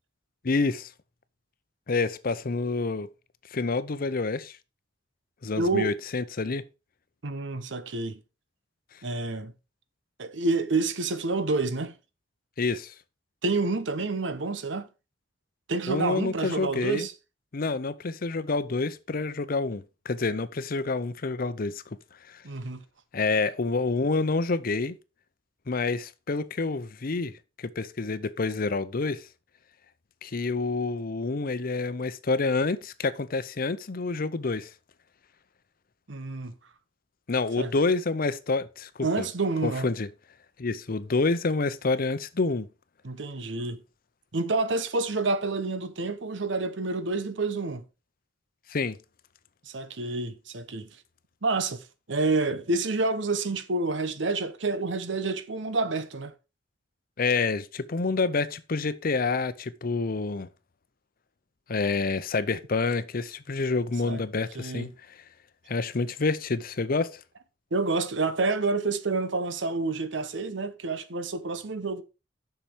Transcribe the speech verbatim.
Isso. É, se passa no final do Velho Oeste, os anos mil e Eu, oitocentos ali. hum, saquei. É, e esse que você falou é o dois, né? Isso. Tem o um também? Um é bom, será? Tem que jogar Um eu um pra nunca jogar o joguei. dois? Não, não precisa jogar o dois pra jogar o um. Quer dizer, não precisa jogar o um pra jogar o dois, desculpa. Uhum. É, o um eu não joguei, mas pelo que eu vi, que eu pesquisei depois de zerar o dois, que o um ele é uma história antes, que acontece antes do jogo dois. Hum, Não, o saquei. dois é uma história. Antes Desculpa, do um, né? confundi. Isso, o dois é uma história antes do um. Entendi. Então, até se fosse jogar pela linha do tempo, eu jogaria primeiro o dois, depois o um. Sim. Saquei, saquei. Massa. É, esses jogos assim, tipo o Red Dead, é porque o Red Dead é tipo um mundo aberto, né? É, tipo mundo aberto, tipo G T A, tipo é, Cyberpunk, esse tipo de jogo mundo aberto assim. Saquei. Eu acho muito divertido. Você gosta? Eu gosto. Eu até agora estou esperando para lançar o G T A seis, né? Porque eu acho que vai ser o próximo jogo.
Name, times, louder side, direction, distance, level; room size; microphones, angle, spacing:
voice 1, 0.4-0.9 1.9-3.1 3.5-4.6 5.4-6.6 12.6-12.9 15.9-17.1 17.5-21.8 22.3-22.4 23.1-25.0 25.7-27.3 27.6-29.3 30.2-34.7 37.3-39.3 39.6-40.1 40.6-42.7 48.7-49.0 57.2-60.5 61.7-64.9 65.7-67.2, left 3 dB, 50° left, 0.7 m, -28 dB
voice 2, 5.6-6.0 7.2-8.2 9.0-9.5 10.2-12.0 13.4-14.9 15.7-17.1 22.4-22.8 36.1-36.5 37.6-37.7 39.0-39.9 43.0-43.8 44.3-47.8 49.6-50.9 51.4-56.3 64.0-64.2 64.5-64.9 67.7-72.0, right 3 dB, 85° right, 1.0 m, -28 dB
7.3 x 5.9 x 4.9 m
head